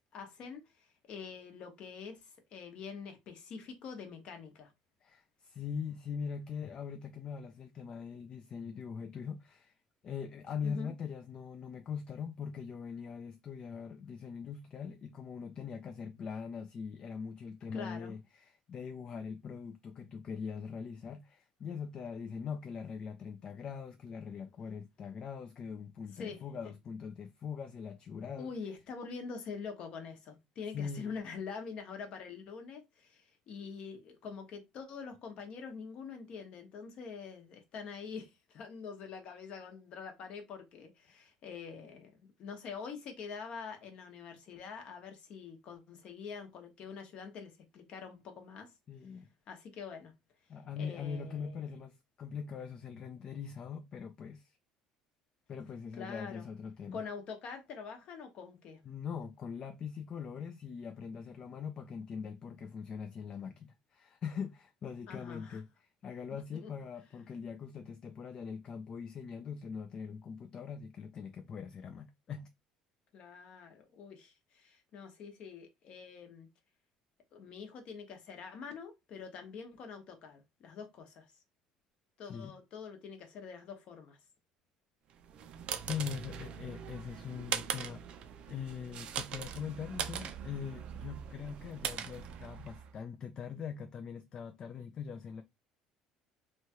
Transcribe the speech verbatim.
hacen eh, lo que es eh, bien específico de mecánica. Sí, sí, mira que ahorita que me hablas del tema de diseño y dibujo de tu hijo, eh, a mí esas Ujú. materias no, no me costaron porque yo venía de estudiar diseño industrial y como uno tenía que hacer planas y era mucho el tema Claro, de, de dibujar el producto que tú querías realizar y eso te dicen, no, que la regla treinta grados, que la regla cuarenta grados, que un punto de sí. fuga, dos puntos de fugas, el achurado. Uy, está volviéndose loco con eso. Tiene que hacer Sí, unas láminas ahora para el lunes y como que todos los compañeros, ninguno entiende. Entonces están ahí dándose la cabeza contra la pared porque, eh, no sé, hoy se quedaba en la universidad a ver si conseguían con que un ayudante les explicara un poco más. sí. Así que bueno. A, a mí, a mí lo que me parece eh, más complicado eso es el renderizado, pero pues, pero pues eso ya, ya es Claro. otro ¿Con tema. AutoCAD trabajan o con qué? No, con lápiz y colores y aprenda a hacerlo a mano para que entienda el por qué funciona así en la máquina. Básicamente, Ah. hágalo así para, porque el día que usted esté por allá en el campo diseñando, usted no va a tener un computador, así que lo tiene que poder hacer a mano. Claro, uy. No, sí, sí. Em, mi hijo tiene que hacer a mano, pero también con AutoCAD, las dos cosas. Sí, Todo, todo lo tiene que hacer de las dos formas. sí, no, ese, e- e- ese es un tema eh, que puedo comentar. Eso, eh, yo creo que ya, ya está bastante tarde, acá también estaba tardecito, ya va a ser la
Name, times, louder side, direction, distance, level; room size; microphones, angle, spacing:
voice 1, 0.1-4.7 10.6-10.9 17.7-18.1 26.1-26.4 28.3-48.7 49.5-50.1 50.8-51.7 56.0-56.4 56.9-58.8 65.1-65.6 66.3-66.7 73.1-76.5 77.3-81.3 82.2-84.2, left 5 dB, 55° left, 0.9 m, -45 dB
voice 2, 5.0-9.7 10.0-28.5 30.7-31.1 48.9-49.3 50.5-54.6 55.5-57.0 58.8-65.7 66.0-72.5 82.2-82.5 85.9-88.0 88.5-95.4, left 6 dB, 40° left, 0.3 m, -42 dB
sound 1, 85.2-92.9, right 8 dB, 50° right, 0.4 m, -41 dB
3.0 x 2.3 x 2.8 m
cardioid pair, 120°, 2 cm